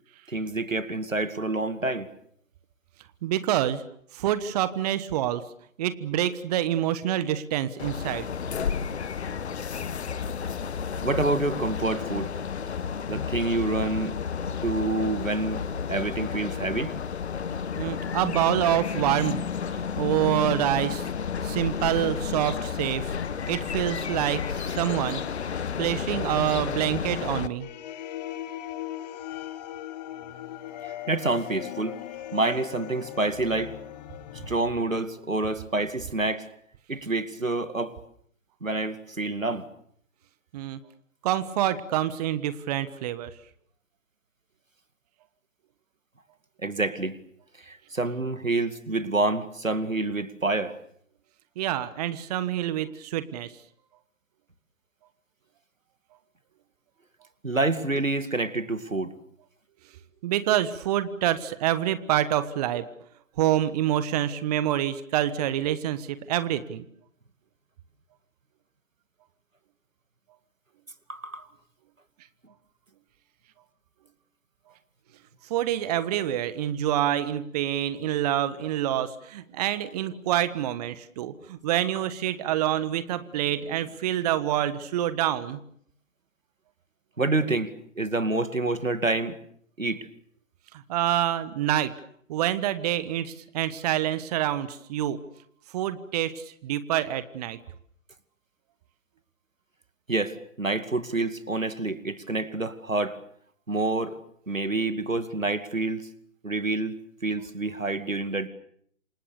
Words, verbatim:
things they kept inside for a long time. Because food softness walls, it breaks the emotional distance inside. What about your comfort food? The thing you run to when everything feels heavy? Mm, a bowl of warm oh, rice, simple, soft, safe. It feels like someone placing a blanket on me. That sounds peaceful. Mine is something spicy like strong noodles or a spicy snacks. It wakes uh, up when I feel numb. Mm, comfort comes in different flavors. Exactly. Some heals with warmth, some heal with fire. Yeah, and some heal with sweetness. Life really is connected to food. Because food touches every part of life home, emotions, memories, culture, relationship, everything. Food is everywhere in joy, in pain, in love, in loss, and in quiet moments too. When you sit alone with a plate and feel the world slow down, What do you think is the most emotional time eat? uh, night, when the day ends and silence surrounds you, food tastes deeper at night. Yes, night food feels honestly, it's connected to the heart more maybe because night feels reveal feels we hide during the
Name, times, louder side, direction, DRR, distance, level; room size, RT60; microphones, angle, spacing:
voice 1, 0.3-2.1 11.0-12.3 13.1-14.1 14.6-15.6 15.9-16.9 30.8-32.0 32.3-33.7 34.5-36.5 36.9-37.9 38.6-39.7 46.6-47.2 47.6-50.7 57.4-59.1 71.1-71.5 87.2-87.7 88.0-89.4 89.8-90.1 100.1-103.2 103.7-104.2 104.5-106.1 106.4-106.9 107.2-108.5, right 2 dB, 85° right, 12 dB, 2.4 m, -27 dB
voice 2, 3.2-3.8 4.1-5.4 5.8-8.3 17.8-21.1 21.4-23.2 23.5-25.2 25.8-27.7 40.5-40.8 41.2-43.4 51.6-53.5 60.2-62.9 63.4-66.8 75.4-85.6 90.7-91.9 92.3-95.2 95.7-97.6, right 12 dB, 30° right, 14 dB, 1.4 m, -27 dB
sound 1, 7.8-27.5, left 6 dB, 55° left, 1.7 m, -31 dB
sound 2, 27.6-34.5, left 12 dB, 35° left, 1.7 m, -38 dB
28.0 x 25.5 x 6.9 m, 0.65 s
figure-of-eight pair, 130°, 38 cm